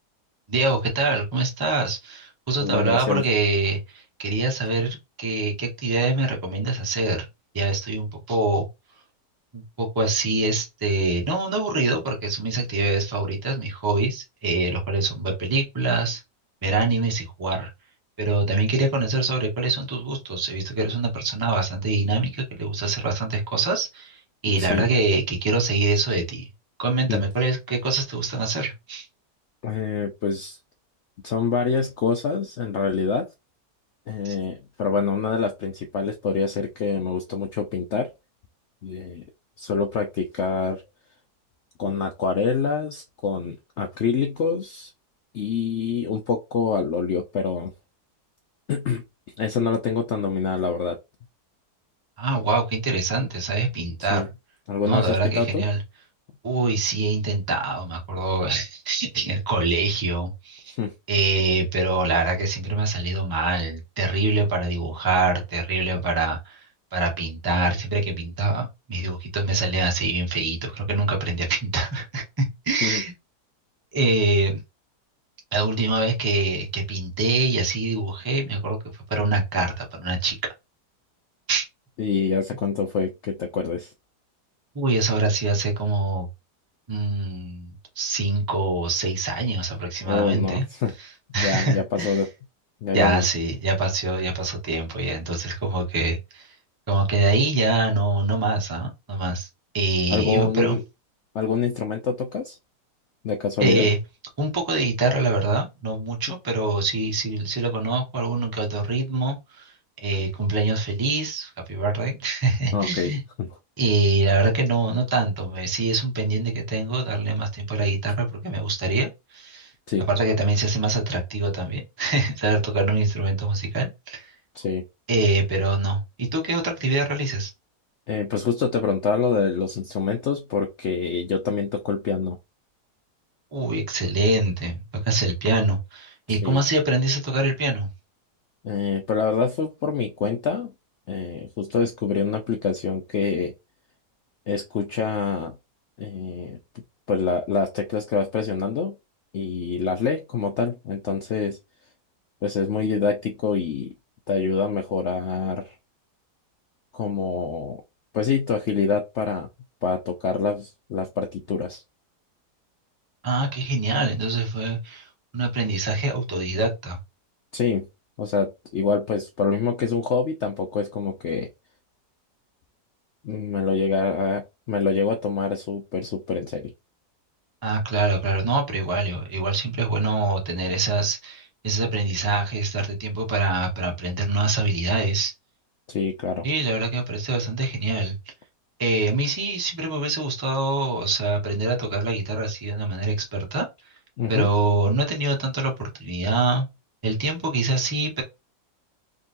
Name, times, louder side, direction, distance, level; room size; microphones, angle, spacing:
voice 1, 0.5-7.3 7.5-8.7 9.5-16.2 16.6-17.7 18.2-26.5 26.8-29.1 34.2-34.3 52.2-54.3 54.9-55.8 56.4-60.8 61.1-66.7 66.9-73.1 73.9-74.6 75.5-80.4 81.5-81.6 84.7-86.3 86.9-90.6 91.3-92.2 92.9-96.5 96.9-99.5 99.7-100.8 103.6-104.0 104.4-109.7 110.0-113.2 113.8-119.7 120.1-124.3 125.1-127.5 133.5-137.9 163.2-167.0 177.6-185.3 186.4-188.2 188.8-193.7 194.3-196.7 197.0-198.2, right 3 dB, 15° right, 0.8 m, -24 dB
voice 2, 2.6-3.3 24.6-24.9 27.1-27.2 29.6-30.6 31.2-33.3 34.1-38.1 38.8-39.2 39.6-40.8 41.8-44.9 45.3-47.7 48.7-49.0 49.4-51.0 54.1-54.3 54.7-55.6 60.7-60.9 72.8-73.0 82.0-83.9 90.1-90.9 91.3-92.3 92.8-93.3 100.1-100.8 101.3-102.6 103.2-103.9 112.7-113.1 113.4-113.5 119.9-120.1 124.5-124.8 128.1-132.4 136.3-136.6 138.6-140.7 141.1-143.5 144.5-145.6 146.0-146.6 147.1-148.9 149.3-151.6 152.4-153.9 154.3-155.7 156.9-157.8 158.1-159.5 159.8-161.8 167.5-167.9 168.2-171.5 173.2-176.7 185.9-186.5 194.2-194.5, left 5 dB, 80° left, 0.6 m, -25 dB
3.8 x 2.7 x 2.6 m
omnidirectional pair, 1.8 m